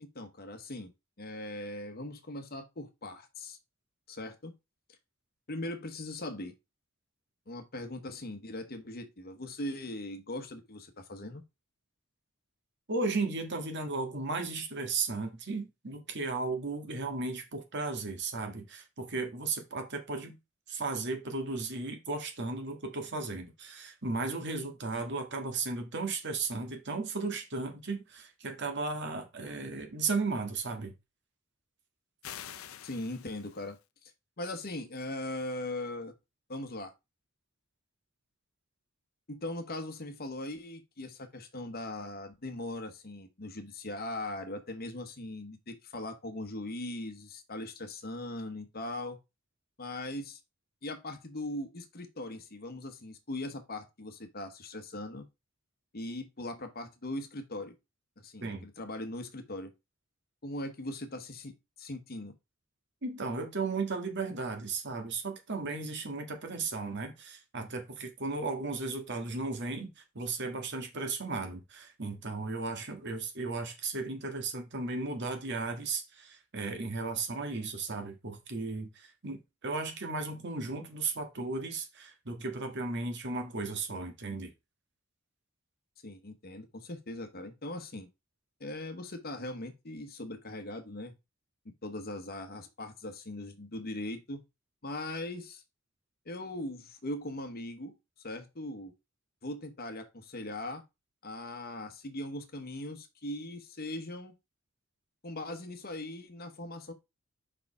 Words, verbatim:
Então, cara, assim, é, vamos começar por partes, certo? Primeiro eu preciso saber, uma pergunta assim, direta e objetiva. Você gosta do que você está fazendo? Hoje em dia está virando algo mais estressante do que algo realmente por prazer, sabe? Porque você até pode fazer, produzir gostando do que eu estou fazendo, mas o resultado acaba sendo tão estressante, tão frustrante, que acaba, eh, desanimado, sabe? Sim, entendo, cara. Mas assim, é, vamos lá. Então, no caso, você me falou aí que essa questão da demora, assim, no judiciário, até mesmo, assim, de ter que falar com alguns juízes, está lhe estressando e tal, mas... E a parte do escritório em si? Vamos, assim, excluir essa parte que você está se estressando e pular para a parte do escritório, assim, aquele Sim. trabalho no escritório. Como é que você está se se- sentindo? Então, eu tenho muita liberdade, sabe? Só que também existe muita pressão, né? Até porque quando alguns resultados não vêm, você é bastante pressionado. Então, eu acho, eu, eu acho que seria interessante também mudar de ares, eh, em relação a isso, sabe? Porque hum, eu acho que é mais um conjunto dos fatores do que propriamente uma coisa só, entende? Sim, entendo, com certeza, cara. Então, assim, é, você está realmente sobrecarregado, né? Em todas as, a- as partes, assim, do, do direito, mas eu, eu, como amigo, certo? Vou tentar lhe aconselhar a seguir alguns caminhos que sejam com base nisso aí, na formação.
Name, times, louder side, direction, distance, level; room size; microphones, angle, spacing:
voice 1, 0.0-0.9 1.2-3.6 4.1-4.5 5.5-6.5 7.5-11.4 32.8-33.8 34.0-34.1 34.4-36.1 36.5-36.9 39.3-49.2 49.8-50.4 50.8-55.3 55.9-57.7 58.2-59.7 60.4-62.3 86.0-88.1 88.6-91.1 91.8-94.4 94.8-95.6 96.2-98.0 98.2-98.9 99.4-100.8 101.2-104.3 105.2-106.9, left 1 dB, 50° left, 1.2 m, -40 dB
voice 2, 12.9-20.4 20.7-30.9 58.4-58.6 63.0-84.5, right 3 dB, 55° right, 1.6 m, -35 dB
sound 1, 32.2-33.8, left 10 dB, 85° left, 0.6 m, -46 dB
5.5 x 4.9 x 4.7 m
head